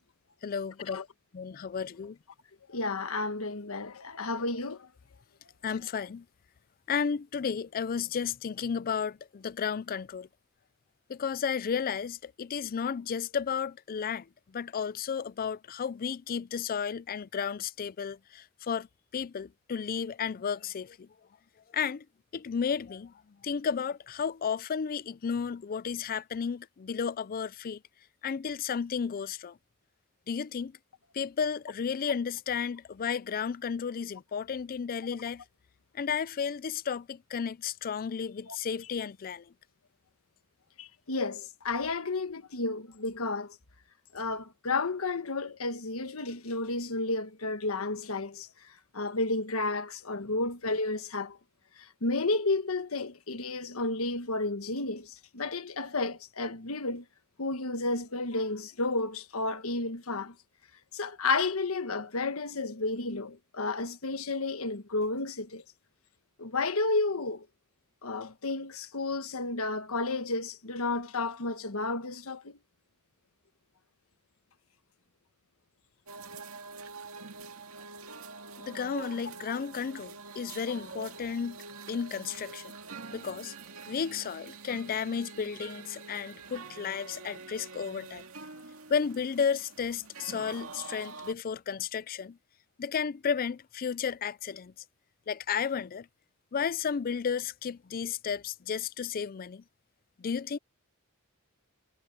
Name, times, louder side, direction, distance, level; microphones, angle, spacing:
voice 1, 0.4-1.0 1.3-2.2 5.6-6.2 6.9-10.3 11.1-14.3 14.5-18.9 19.1-21.1 21.7-22.0 22.3-23.1 23.4-27.8 28.2-29.6 30.3-30.7 31.1-35.4 35.9-39.4 78.6-81.6 81.9-82.7 83.1-83.5 83.9-88.2 88.9-92.4 92.8-94.7 95.3-96.1 96.5-99.6 100.2-100.6, left 6 dB, 45° left, 0.4 m, -33 dB
voice 2, 2.7-4.9 38.5-38.6 40.8-43.5 44.1-48.5 48.9-51.4 52.0-57.0 57.4-60.3 60.9-65.6 66.4-67.4 68.0-72.6 79.5-79.6, left 3 dB, 85° left, 1.3 m, -32 dB
sound 1, 76.1-91.3, right 4 dB, 80° right, 2.1 m, -46 dB
head